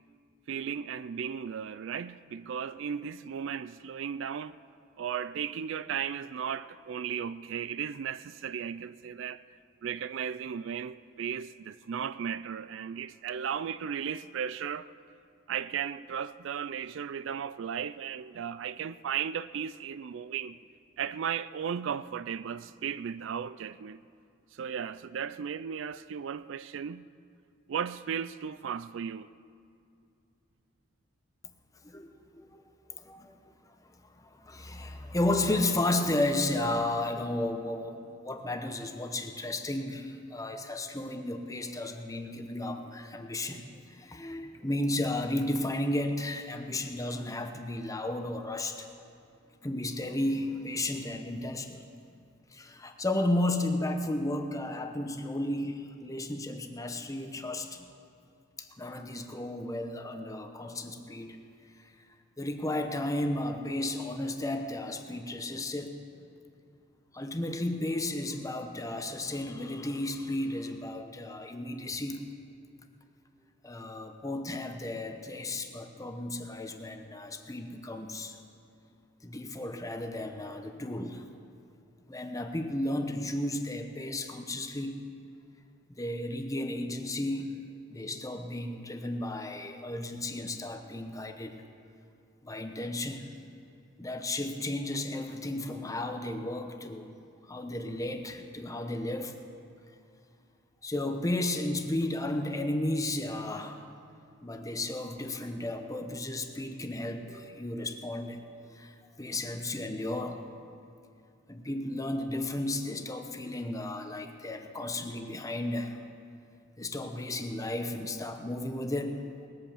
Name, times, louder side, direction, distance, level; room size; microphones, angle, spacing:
voice 1, 0.5-4.6 5.0-9.4 9.8-14.9 15.5-20.6 21.0-24.0 24.5-27.1 27.7-29.3, right 8 dB, 65° right, 0.3 m, -35 dB
voice 2, 32.9-33.4 34.2-48.9 49.6-51.8 52.5-57.9 58.6-61.4 62.4-65.9 67.1-72.3 73.6-78.4 79.2-81.2 82.1-85.1 86.0-91.6 92.4-93.3 94.0-97.1 97.5-99.3 100.8-103.9 104.4-108.4 108.7-110.4 111.5-116.0 116.8-119.3, left 1 dB, 15° left, 0.9 m, -33 dB
19.5 x 8.6 x 7.2 m
head